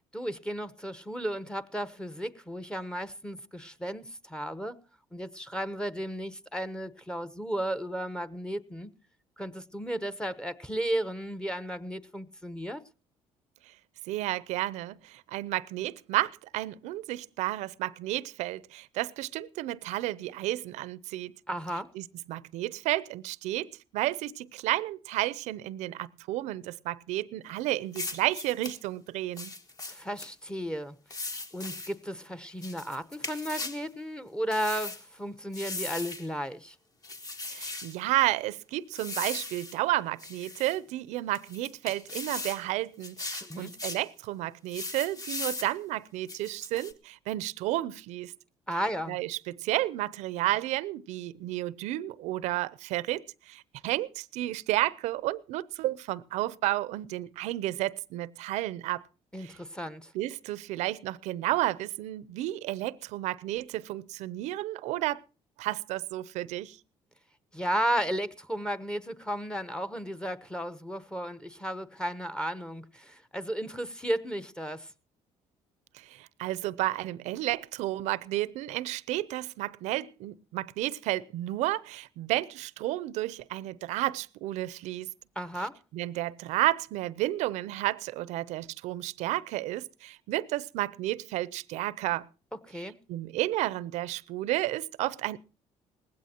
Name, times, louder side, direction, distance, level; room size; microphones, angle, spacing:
voice 1, 0.1-4.7 5.1-8.9 9.4-12.8 21.5-21.9 29.9-31.0 31.5-36.7 43.4-43.7 48.7-49.2 59.3-60.1 67.5-74.9 85.4-85.7 92.7-93.0, equal, 5° left, 1.0 m, -34 dB
voice 2, 14.1-21.3 21.9-29.5 37.5-48.3 49.1-59.1 59.4-59.6 60.1-65.2 65.6-66.8 75.9-85.1 85.9-92.3 92.7-92.8 93.1-95.4, right 16 dB, 80° right, 0.7 m, -32 dB
sound 1, 27.9-28.8 29.4-30.3 31.1-31.9 32.6-33.8 34.5-35.0 35.5-36.3 37.0-37.9 38.9-39.8 40.2-40.8 41.3-42.6 43.0-44.0 44.7-45.7 46.3-46.9, left 2 dB, 30° left, 1.6 m, -38 dB
19.5 x 16.0 x 2.9 m
cardioid pair, 90°, 12 cm